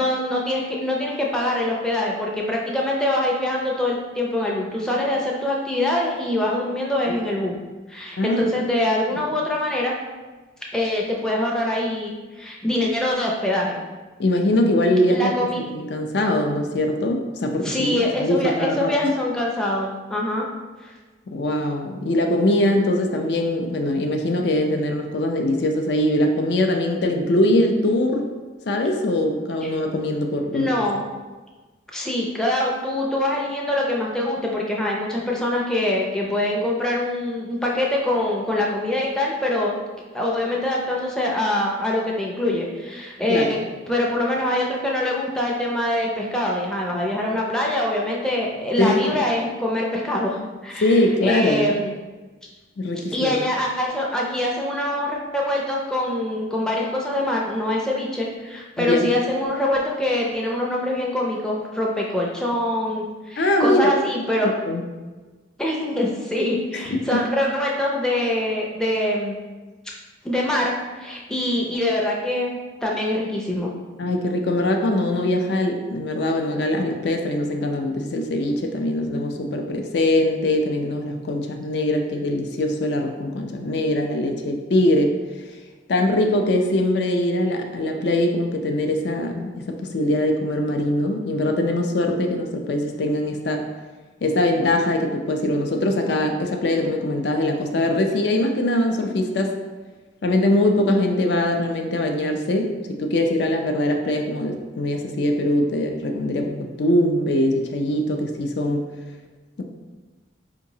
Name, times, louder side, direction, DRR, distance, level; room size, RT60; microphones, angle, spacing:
voice 1, 0.0-7.5 7.9-9.9 10.7-13.8 15.1-15.6 17.6-20.5 20.8-20.9 29.6-29.7 30.5-31.0 31.9-39.8 40.1-43.6 43.9-51.9 53.1-64.5 65.6-69.4 70.2-72.5 72.8-73.7, left 1 dB, 5° left, -3 dB, 0.4 m, -24 dB
voice 2, 14.2-15.3 15.7-17.9 18.2-19.1 21.3-28.3 28.7-30.7 43.3-43.5 48.8-49.0 50.8-51.8 52.8-53.4 58.8-59.1 63.4-63.9 64.4-64.8 66.9-67.2 74.0-85.2 85.9-93.7 94.2-99.5 100.2-102.7 103.0-108.9, left 1 dB, 70° left, 4 dB, 0.4 m, -22 dB
4.5 x 2.9 x 2.7 m, 1.3 s
head